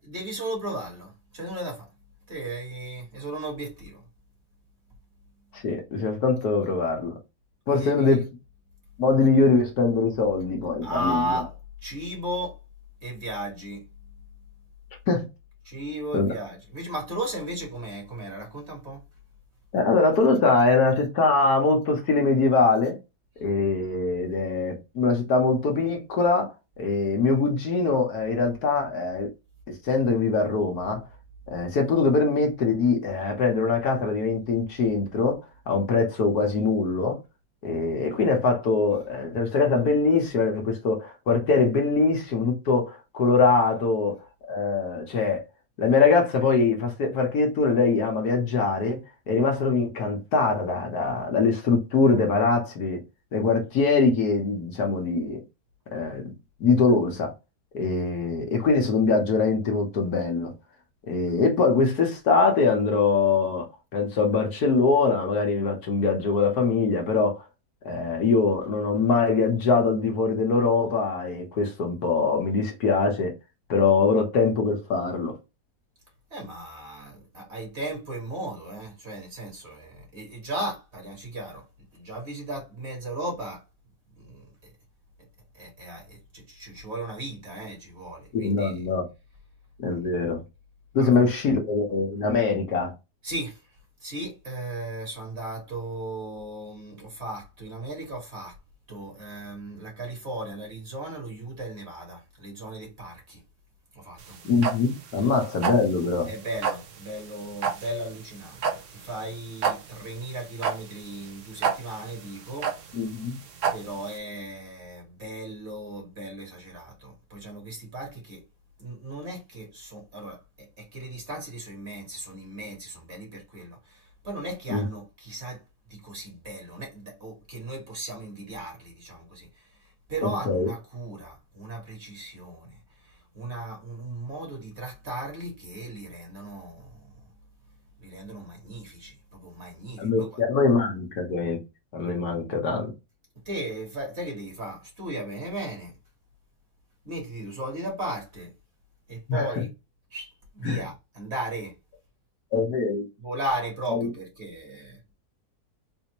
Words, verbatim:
devi solo provarlo, c'è nulla da fare. Te hai, hai solo un obiettivo. Sì, bisogna soltanto provarlo. Forse è uno Devi... dei modi migliori per spendere i soldi, poi, la lingua. a cibo e viaggi. Cibo e viaggi. Invece, ma Tolosa invece com'è? Com'era? Racconta un po'. Eh, Allora, Tolosa è una città molto stile medievale ed è una città molto piccola. E mio cugino, eh, in realtà, eh, essendo che vive a Roma, eh, si è potuto permettere di eh, prendere una casa praticamente in centro a un prezzo quasi nullo. E, e quindi ha fatto eh, questa casa bellissima, in questo quartiere bellissimo, tutto colorato. Eh, cioè, la mia ragazza poi fa, ste- fa architettura e lei ama viaggiare, è rimasta proprio incantata da- da- dalle strutture, dei palazzi, dei, dei quartieri che, diciamo, di, eh, di Tolosa. E, e quindi è stato un viaggio veramente molto bello. E, e poi quest'estate andrò, penso, a Barcellona, magari mi faccio un viaggio con la famiglia, però eh, io non ho mai viaggiato al di fuori dell'Europa e questo un po' mi dispiace, però avrò tempo per farlo. Eh, ma hai tempo e modo, eh? Cioè, nel senso, eh, e, e già, parliamoci chiaro, già visitato mezza Europa, mh, eh, eh, eh, eh, ci, ci- ci vuole una vita, eh, ci vuole, Sì, no, quindi no, è vero. Tu sei mai uscito in America? sì, sì, eh, sono andato, ho fatto, in America ho fatto ehm, la California, l'Arizona, lo Utah e il Nevada, le zone dei parchi, ho fatto. Mhm. Ammazza, bello però. È bello, bello, bello allucinante. Ti fai tremila km in due settimane, tipo, Mhm. però è bello, bello esagerato. Poi c'hanno questi parchi che n- non è che sono, allora, è, è che le distanze lì sono immense, sono immensi, sono belli per quello. Poi non è che Sì. hanno chissà di così bello, non è da- o che noi possiamo invidiarli, diciamo così, però Ok. hanno una cura, una precisione, una- un, un modo di trattarli che li rendono, li rendono magnifici, proprio A magnifici. Poi noi, qua- a noi manca, che a noi manca tanto. te, fa- te che devi fare? Studia bene bene, mettiti i tuoi soldi da parte e poi via, andare, È vero. volare proprio perché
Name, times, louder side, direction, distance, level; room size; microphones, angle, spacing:
voice 1, 0.0-1.9 2.3-4.1 7.7-8.2 10.8-12.6 13.0-13.9 15.6-19.0 76.3-81.7 81.9-83.6 84.1-84.5 85.5-88.8 89.9-90.0 91.0-91.3 93.2-93.6 94.0-98.6 98.9-103.4 103.9-104.4 105.1-105.4 106.3-112.8 113.7-118.4 118.8-137.2 138.0-140.4 143.5-146.0 147.0-148.5 149.1-149.7 150.1-151.8 153.2-155.0, right 1 dB, 45° right, 1.9 m, -36 dB
voice 2, 5.5-7.2 7.7-8.3 9.0-11.4 15.1-15.3 16.1-16.3 19.7-23.0 23.4-29.3 29.7-31.0 31.5-35.4 35.7-37.2 37.6-44.2 44.5-45.4 45.8-49.0 49.3-53.0 53.3-55.4 55.9-56.3 56.6-57.3 57.7-60.5 61.1-63.7 63.9-67.3 67.8-73.3 73.7-75.4 88.3-89.1 89.8-90.4 90.9-92.9 104.4-106.3 112.9-113.4 124.7-124.8 130.2-130.7 140.0-141.6 141.9-142.9 149.3-149.5 150.6-150.8 152.5-153.0 153.9-154.1, left 4 dB, 75° left, 1.6 m, -23 dB
sound 1, 104.2-114.2, right 6 dB, 60° right, 1.0 m, -30 dB
4.2 x 2.8 x 3.0 m
omnidirectional pair, 1.7 m